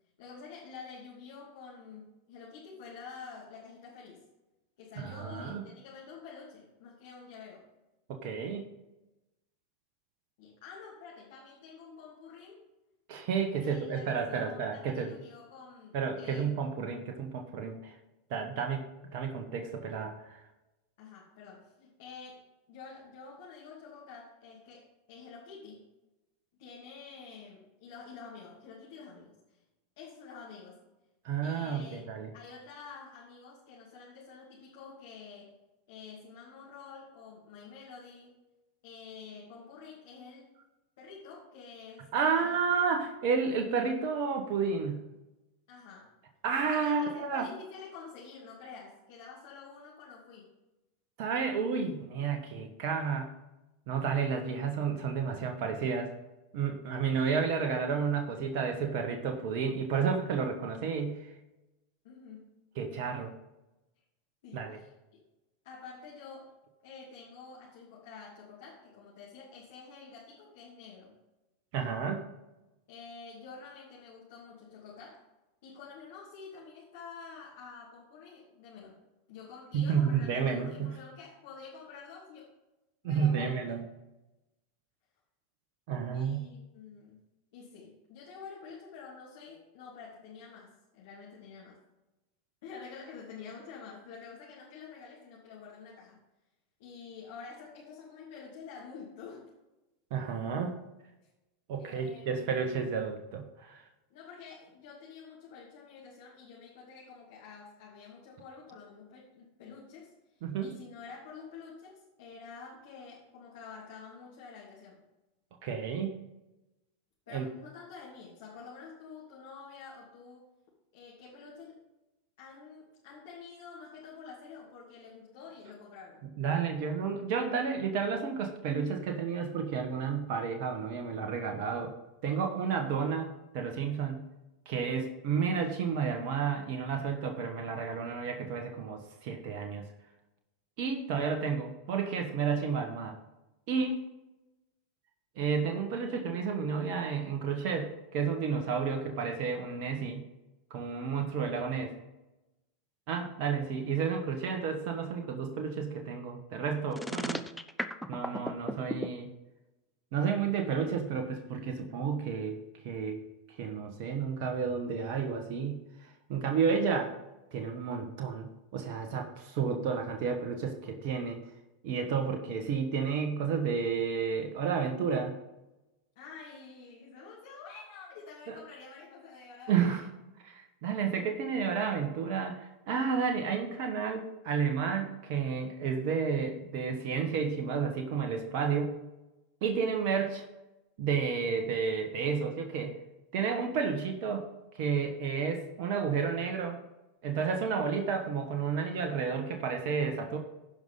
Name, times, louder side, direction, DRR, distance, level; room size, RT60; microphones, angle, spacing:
voice 1, 0.2-4.2 4.8-7.6 10.4-12.6 13.6-16.5 21.0-25.9 26.6-29.6 30.0-30.8 31.4-32.0 32.3-35.5 35.9-38.3 38.8-40.5 41.0-42.5 45.7-46.1 46.6-50.5 62.0-62.6 64.4-64.9 65.6-66.5 66.8-71.2 72.9-75.3 75.6-79.0 79.3-82.5 83.0-83.8 86.1-87.2 87.5-91.8 92.6-96.2 96.8-99.5 101.2-101.3 101.8-102.8 104.1-115.0 117.3-120.4 120.9-121.8 122.4-126.2 176.1-180.0 185.9-186.2, left 5 dB, 65° left, -5 dB, 2.9 m, -49 dB
voice 2, 5.0-5.6 8.1-8.6 13.1-15.1 15.9-18.0 18.3-18.8 19.1-20.4 31.2-32.3 42.1-45.1 46.4-47.5 51.2-53.3 53.9-56.1 56.5-61.3 62.8-63.3 64.5-64.8 71.7-72.3 79.7-81.0 83.0-83.8 85.9-86.4 100.1-100.8 101.7-103.8 110.4-110.7 115.6-116.1 117.3-117.5 126.4-131.9 132.2-134.2 134.6-139.9 140.8-143.2 143.7-144.0 145.4-150.2 150.7-151.9 153.1-157.4 158.1-159.3 160.1-163.2 163.6-167.1 167.5-171.4 171.8-175.3 178.5-178.6 179.7-180.0 180.4-188.9 189.6-190.4 191.0-192.9 193.3-194.5 194.7-196.8 197.2-200.4, right 6 dB, 60° right, 4 dB, 1.3 m, -31 dB
sound 1, 156.9-159.1, equal, ahead, 0.7 m, -34 dB
16.0 x 5.6 x 3.8 m, 0.99 s
hypercardioid pair, 90°, 0 cm